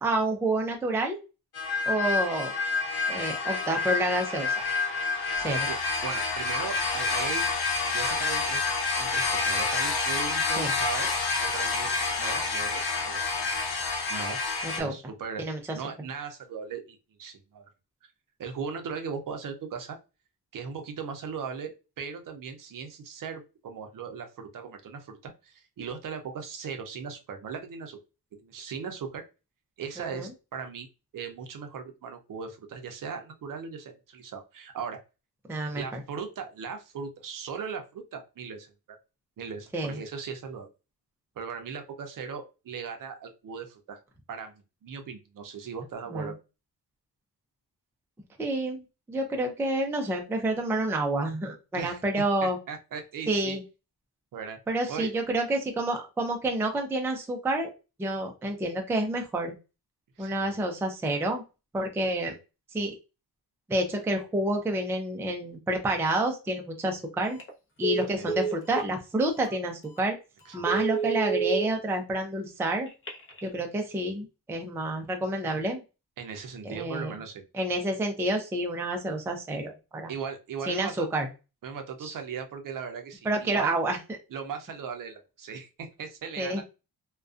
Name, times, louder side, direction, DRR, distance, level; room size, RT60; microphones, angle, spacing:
voice 1, 0.0-1.2 1.9-2.5 3.1-4.6 5.4-5.6 10.6-10.7 14.6-14.9 15.4-15.8 30.0-30.3 35.5-36.0 39.7-40.0 46.1-46.3 48.4-48.8 49.1-52.6 53.3-53.6 54.7-57.7 58.0-59.5 60.2-61.4 61.7-62.4 62.7-63.0 63.7-67.4 67.8-70.1 70.5-72.9 73.4-75.8 76.6-77.2 77.5-80.1 80.7-81.3 82.0-82.1 83.3-84.0 86.4-86.6, right 1 dB, 5° right, 3 dB, 0.4 m, -29 dB
sound 1, 1.5-14.8, left 4 dB, 80° left, 0.7 m, -28 dB
voice 2, 5.4-5.8 6.0-7.4 7.9-8.6 9.0-11.1 11.4-11.9 12.2-13.5 14.1-14.4 14.7-15.4 15.7-17.6 18.4-20.0 20.5-28.0 28.4-29.2 29.8-30.9 31.1-35.0 35.7-39.0 39.4-40.7 41.4-44.0 44.3-44.5 44.8-46.4 51.7-52.0 52.4-53.6 54.3-54.6 54.9-55.2 60.2-60.5 68.2-68.4 70.5-70.8 76.2-77.4 80.1-81.1 81.6-83.7 84.3-86.6, right 6 dB, 55° right, 6 dB, 0.6 m, -38 dB
Telephone, 67.2-67.5 67.8-68.9 69.4-69.5 70.0-70.1 70.5-71.6 72.9-73.5, right 6 dB, 35° left, 0.7 m, -29 dB
2.4 x 2.2 x 2.4 m, 0.29 s
cardioid pair, 120°, 39 cm